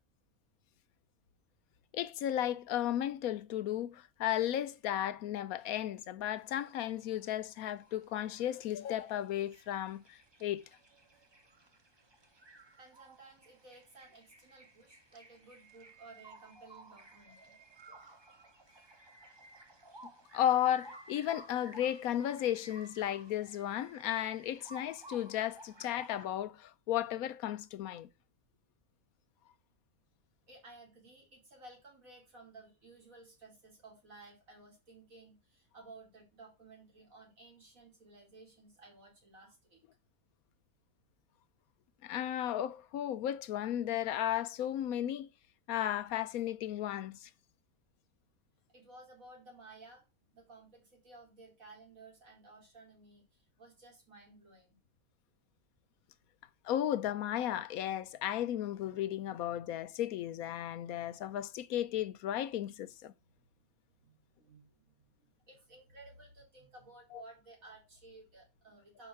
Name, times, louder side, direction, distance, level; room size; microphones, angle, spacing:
voice 1, 1.9-10.6 20.3-28.1 42.0-45.3 45.7-47.3 56.6-63.1 67.1-67.2, left 11 dB, 85° left, 1.1 m, -34 dB
sound 1, 6.4-26.3, right 2 dB, 25° right, 0.7 m, -56 dB
voice 2, 12.8-17.6 30.5-39.8 48.7-54.8 63.2-63.4 63.9-69.1, right 3 dB, 70° right, 3.2 m, -56 dB
5.8 x 4.9 x 5.7 m
omnidirectional pair, 1.5 m